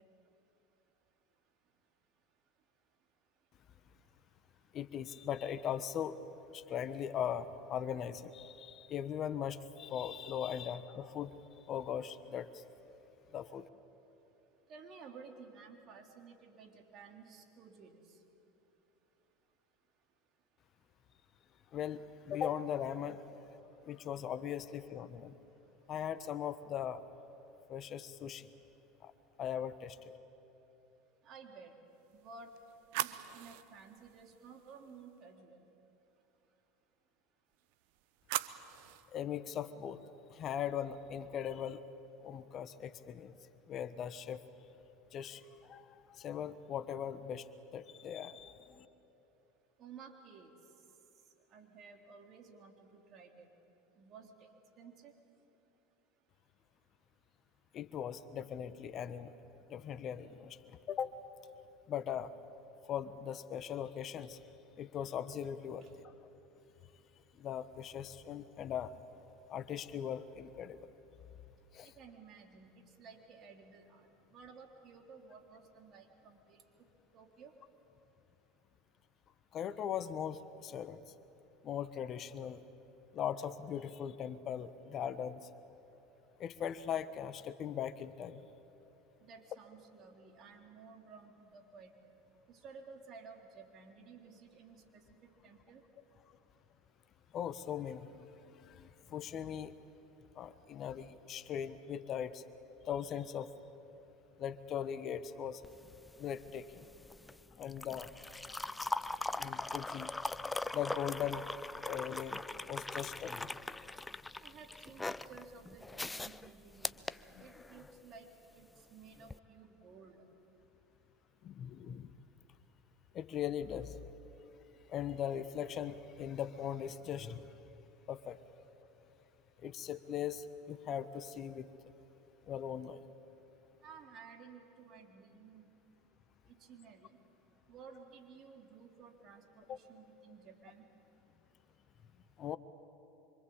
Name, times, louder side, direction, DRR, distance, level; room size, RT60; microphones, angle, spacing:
voice 1, 4.7-6.2 6.5-11.3 11.7-12.6 13.3-13.7 21.7-23.2 23.9-25.3 25.9-27.0 27.7-28.5 29.0-29.1 29.4-30.1 39.1-40.0 40.3-41.8 42.2-43.3 43.7-44.4 45.1-47.5 47.7-48.9 57.7-59.3 59.7-61.2 61.9-62.3 62.9-64.4 64.8-65.9 67.4-68.9 69.5-70.9 71.7-71.9 79.5-81.0 81.6-82.6 83.1-85.5 86.4-88.4 97.3-98.3 98.6-99.7 100.3-102.4 102.9-103.5 104.4-105.6 106.2-106.8 107.6-108.1 109.4-110.1 110.7-111.4 111.9-113.5 121.4-122.1 123.1-123.9 124.9-127.5 128.1-128.4 129.6-131.7 132.5-133.0 139.7-139.8 142.4-142.6, left 9 dB, 45° left, 13 dB, 1.1 m, -39 dB
voice 2, 14.7-18.2 31.2-31.8 32.1-32.6 33.0-35.6 49.8-50.5 51.5-53.5 54.0-54.5 54.8-55.1 65.8-65.9 71.8-76.6 77.1-77.5 89.2-91.9 92.5-95.8 114.4-117.0 117.4-120.2 133.8-135.7 136.5-137.2 137.7-140.8, right 5 dB, 45° right, 4 dB, 3.6 m, -55 dB
sound 1, 32.1-35.2 37.6-39.1, right 15 dB, 65° right, 0.8 m, -42 dB
Serve Coffee, 105.6-117.9 119.2-119.4, left 2 dB, 10° left, 0.7 m, -41 dB
26.0 x 25.0 x 8.7 m, 3.0 s
hypercardioid pair, 80°, 0 cm